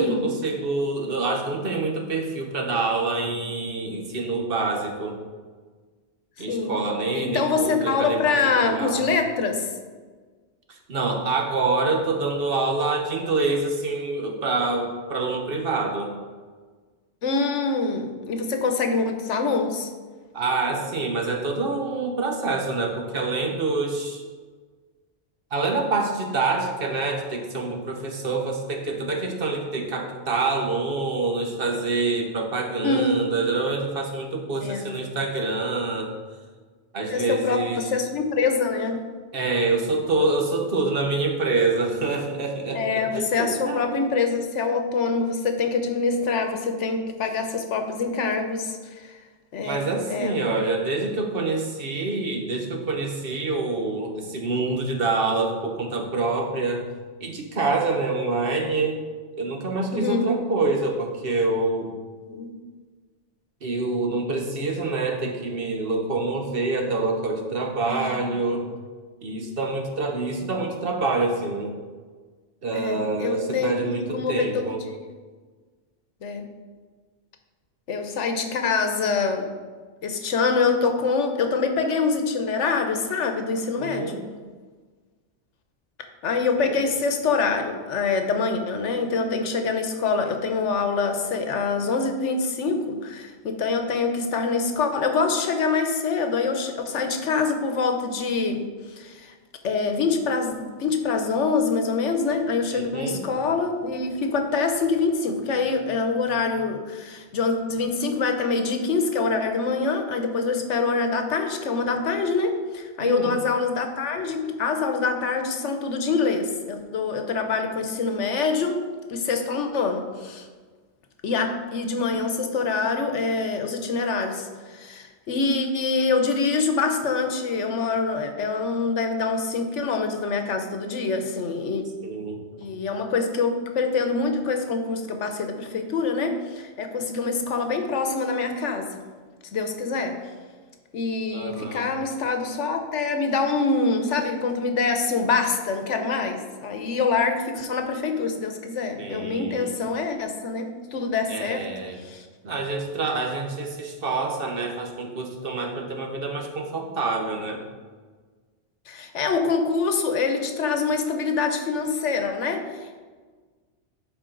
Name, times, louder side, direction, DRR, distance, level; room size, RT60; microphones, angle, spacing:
voice 1, 0.0-5.2 6.4-9.1 10.7-16.1 20.3-24.2 25.5-36.1 36.9-37.8 39.3-43.8 49.6-56.9 57.2-59.0 59.4-61.9 63.6-68.7 69.2-71.7 72.6-74.8 83.8-84.2 86.6-86.8 102.7-103.2 113.0-113.4 132.0-132.4 141.3-141.9 149.0-149.7 151.3-152.0 152.4-157.6, right 3 dB, 55° right, 2 dB, 1.1 m, -26 dB
voice 2, 7.1-9.7 17.2-19.9 32.8-33.3 34.6-35.0 37.1-39.0 42.7-49.1 49.5-50.4 53.7-53.8 59.9-60.3 62.3-62.5 67.9-68.2 72.7-74.9 76.2-76.5 77.9-79.5 80.0-84.2 86.2-99.3 99.6-118.8 119.1-120.5 121.2-131.8 132.6-139.0 139.5-140.2 140.9-151.7 152.0-152.3 158.9-163.0, left 4 dB, 80° left, 6 dB, 1.2 m, -25 dB
11.5 x 4.6 x 3.8 m, 1.4 s
omnidirectional pair, 1.2 m